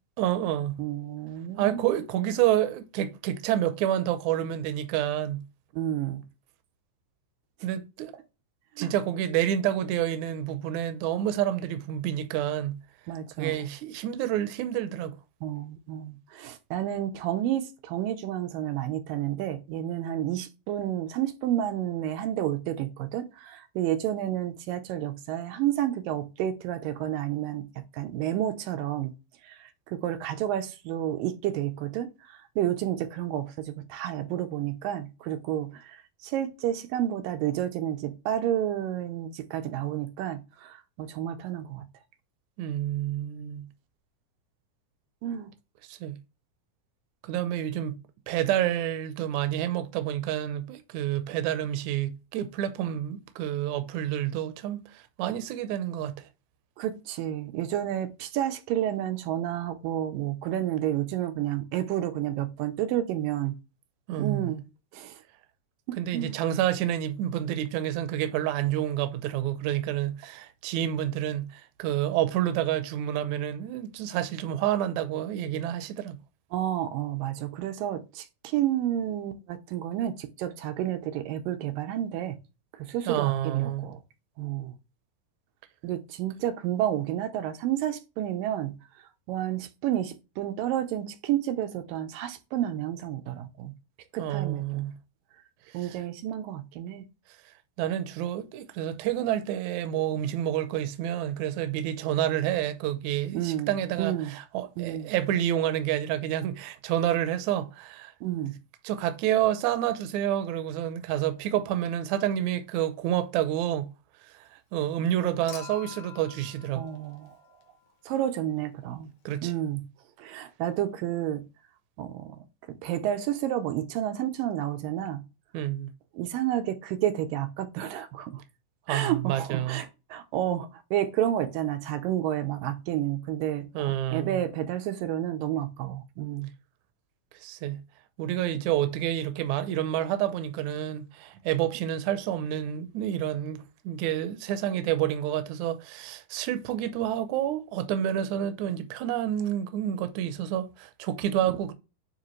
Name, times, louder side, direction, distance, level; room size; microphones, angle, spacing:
voice 1, 0.2-0.8 1.6-5.5 7.6-8.1 8.8-12.8 13.4-15.1 42.6-43.7 45.9-46.2 47.2-48.0 48.3-56.3 64.1-64.6 66.0-76.2 83.1-83.9 94.2-95.0 95.8-96.0 97.8-108.1 108.8-113.9 114.7-116.8 119.3-119.5 125.5-125.9 128.9-129.8 133.7-134.4 137.4-137.8 138.2-151.7, right 11 dB, 75° right, 1.9 m, -29 dB
voice 2, 0.8-1.8 5.7-6.2 8.8-8.9 13.1-13.7 15.4-29.1 29.4-36.0 36.2-41.9 45.2-45.5 56.8-63.5 64.2-64.6 64.9-65.2 65.9-66.4 76.5-82.4 82.7-84.0 84.4-84.7 85.8-88.8 89.3-93.7 94.1-94.9 95.7-97.1 103.3-104.3 104.8-105.1 108.2-108.6 116.7-117.4 118.1-119.1 119.4-119.8 120.2-121.4 122.0-122.4 122.8-125.2 126.2-128.4 128.9-133.7 134.1-136.5, right 12 dB, 90° right, 2.6 m, -30 dB
Human group actions / Chink clink / Liquid, 115.5-117.9 119.4-119.5, left 8 dB, 75° left, 2.9 m, -47 dB
9.1 x 3.3 x 3.1 m
omnidirectional pair, 3.8 m